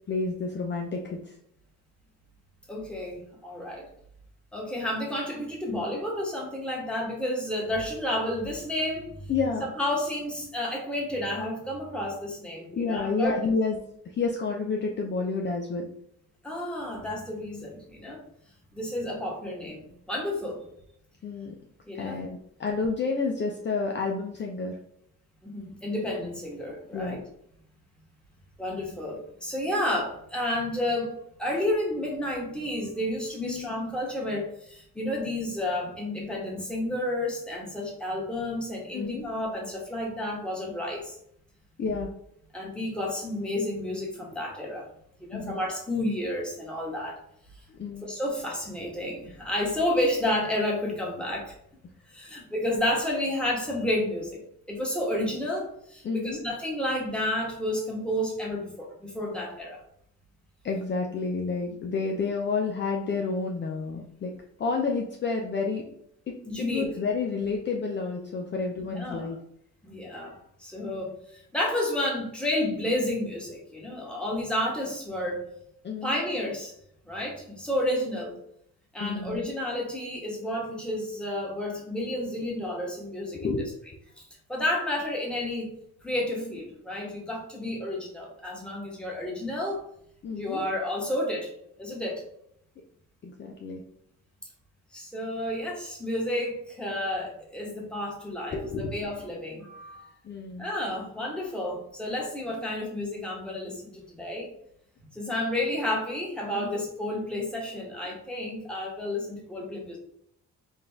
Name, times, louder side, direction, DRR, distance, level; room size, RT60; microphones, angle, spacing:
voice 1, 0.1-1.4 9.3-9.7 12.7-13.8 14.0-15.9 21.2-21.5 21.9-24.8 26.9-27.2 33.4-33.7 38.9-39.3 41.8-42.1 45.3-45.6 47.7-48.1 56.0-56.4 60.6-64.3 64.6-65.8 66.3-69.4 75.8-76.2 79.0-79.4 83.3-83.7 90.2-90.6 93.2-93.8 98.5-99.2 100.2-100.7 106.5-106.7, left 4 dB, 35° left, 1 dB, 0.6 m, -30 dB
voice 2, 2.7-3.9 4.5-9.3 9.6-13.4 16.4-18.2 18.7-20.6 21.8-22.2 25.4-27.2 28.6-41.2 42.5-44.9 45.2-47.2 48.0-51.5 52.1-54.4 54.7-59.8 66.4-66.9 68.9-69.3 69.8-75.4 76.0-76.7 77.0-78.4 78.9-83.5 84.5-85.7 86.0-89.8 90.3-91.5 91.8-92.2 94.9-100.1 100.6-104.5 105.1-110.0, left 1 dB, 5° left, -3 dB, 1.4 m, -31 dB
3.9 x 2.5 x 3.4 m, 0.73 s
cardioid pair, 90°, 30 cm